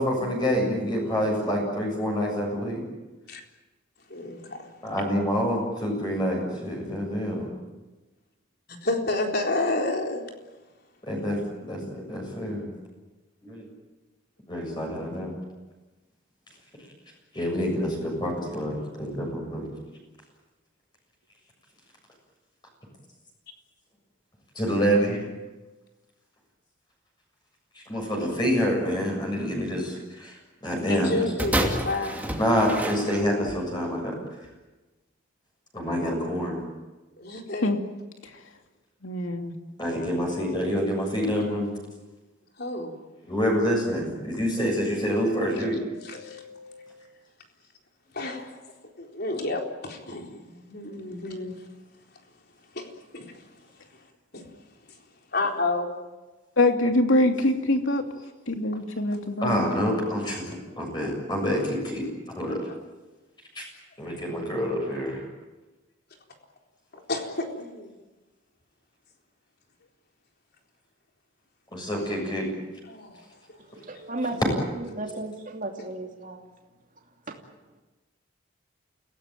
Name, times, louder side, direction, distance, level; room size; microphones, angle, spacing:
voice 1, 0.0-2.8 4.8-7.5 11.1-12.7 13.4-13.7 14.5-15.3 17.3-19.7 24.6-25.2 27.9-30.4 30.6-31.2 32.4-34.1 35.7-36.6 39.8-41.7 43.3-45.8 59.4-62.0 62.3-62.6 63.6-63.7 64.0-65.2 71.7-72.5, equal, 25° left, 7.3 m, -27 dB
voice 2, 4.1-4.7 8.8-10.2 30.9-32.2 37.2-37.7 42.6-42.9 45.4-46.9 48.1-48.6 49.0-51.7 52.7-52.9 53.1-53.6 53.9-54.0 54.3-54.5 54.9-55.0 55.3-55.9 62.5-62.7 67.1-67.9 72.8-73.6, left 2 dB, 55° left, 4.0 m, -31 dB
sound 1, 31.4-33.6 34.4-34.5, right 1 dB, 10° right, 2.6 m, -29 dB
voice 3, 39.0-39.5 56.6-58.0 58.5-59.7, left 1 dB, 85° left, 2.9 m, -23 dB
voice 4, 73.6-74.4 74.7-76.4 77.3-77.4, right 2 dB, 45° right, 2.9 m, -34 dB
29.0 x 17.5 x 9.2 m
head